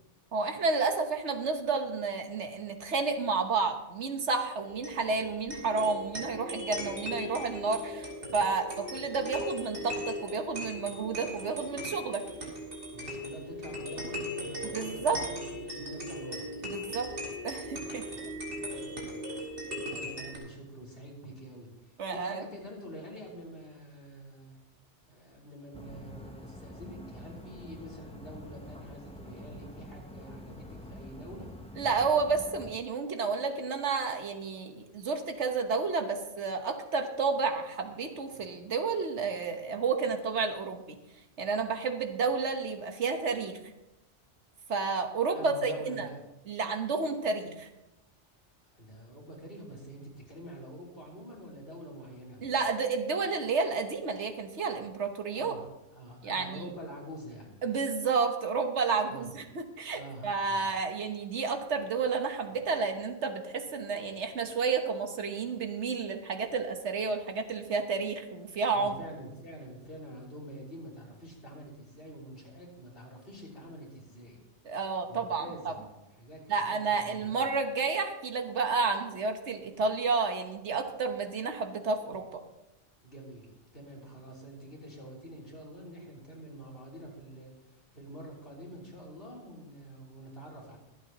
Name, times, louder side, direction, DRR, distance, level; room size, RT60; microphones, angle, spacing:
voice 1, 0.3-12.2 14.7-15.2 16.7-17.1 17.4-18.0 22.0-22.4 31.8-41.0 41.4-43.6 44.7-46.1 46.5-47.7 52.4-55.6 56.2-56.6 57.6-68.9 74.6-75.7 76.5-82.4, right 4 dB, 70° right, 6 dB, 1.5 m, -31 dB
sound 1, 4.6-20.4, left 1 dB, 50° right, 3.0 m, -38 dB
voice 2, 12.9-16.5 18.0-18.3 18.8-19.1 19.9-24.6 25.1-31.5 38.3-38.4 45.3-46.2 48.7-52.5 55.4-55.7 55.9-57.6 59.1-59.3 59.9-60.6 68.7-74.4 75.1-77.3 83.0-90.8, right 1 dB, 50° left, -4 dB, 3.7 m, -46 dB
sound 2, 25.7-32.7, left 1 dB, 10° left, 0.5 m, -47 dB
23.5 x 8.3 x 3.0 m, 0.93 s
omnidirectional pair, 1.2 m